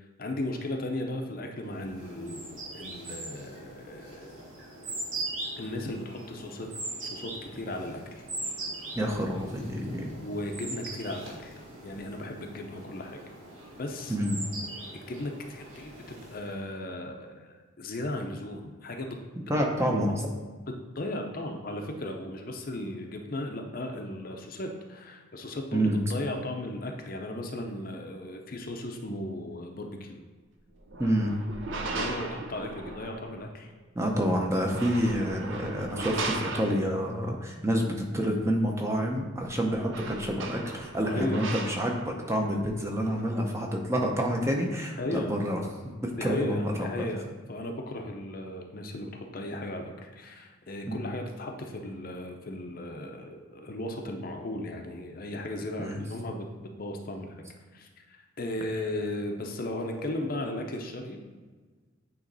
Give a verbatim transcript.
عندي مشكلة تانية بقى في الأكل مع ال ال الناس اللي بتحط صوصات صوصات كتير على الأكل يا خرابي. وجبنة كتير على الأكل. يعني أنا بحب الجبنة وكل حاجة، بس مم. الجبنة الكتير دي بتبقى زيادة عن اللزوم، حاجة بت... بت... طيب طعمه أصلا. بتضيع الطعم على فكرة. ومش بس الجبنة، لا، الصوصات الصوصات برضو مم. بتضيع طعم الأكل. يعني أنا مثلا آه، في صوص اسمه باربيكيو، مم. ده لما بيتحط على الأكل بيضيع طعم الأكل. اه طبعا ده في آه، انا شفت في ايطاليا ناس بتطرد من مطاعم علشان بيحطوا كاتشب على الاكل. قال لك يعني أيوه، انت مش عاجبك طعم البيتزا اللي انا عاملها فحطيت لها طعم تاني. لا أيوه، بره دي اتكلم حقيقة دي المطعم ده. حقيقة. فأنا بكره ال- الناس اللي بتحط أي حاجة على الأكل. آه، كل حاجة مم. تتحط في ال في ال الوسط المعقول. يعني أي حاجة زيادة عن مم. اللزوم بت- بتبوظ طعم الحاجة. آه، بس لو هنتكلم بقى على الأكل الشرقي،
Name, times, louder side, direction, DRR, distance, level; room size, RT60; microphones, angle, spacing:
voice 1, 0.2-4.4 5.6-6.7 7.0-8.2 10.2-13.2 13.8-14.2 15.1-19.2 20.7-30.2 31.7-33.7 41.1-41.5 43.6-43.8 45.0-45.3 46.1-57.4 57.7-61.2, left 1 dB, 45° left, 3 dB, 0.6 m, -36 dB
sound 1, 1.7-16.7, right 2 dB, 90° right, 1.9 m, -41 dB
voice 2, 8.9-10.1 14.1-14.4 19.5-20.3 25.7-26.0 31.0-31.3 34.0-45.6 46.0-47.1 50.9-51.1 55.8-56.0 58.6-59.1 59.9-60.4, equal, 15° right, 1 dB, 0.6 m, -28 dB
sound 2, 30.8-33.4 34.5-37.2 39.2-39.3 39.5-42.1, right 3 dB, 65° right, 0.7 m, -37 dB
8.9 x 3.1 x 4.0 m, 1.4 s
head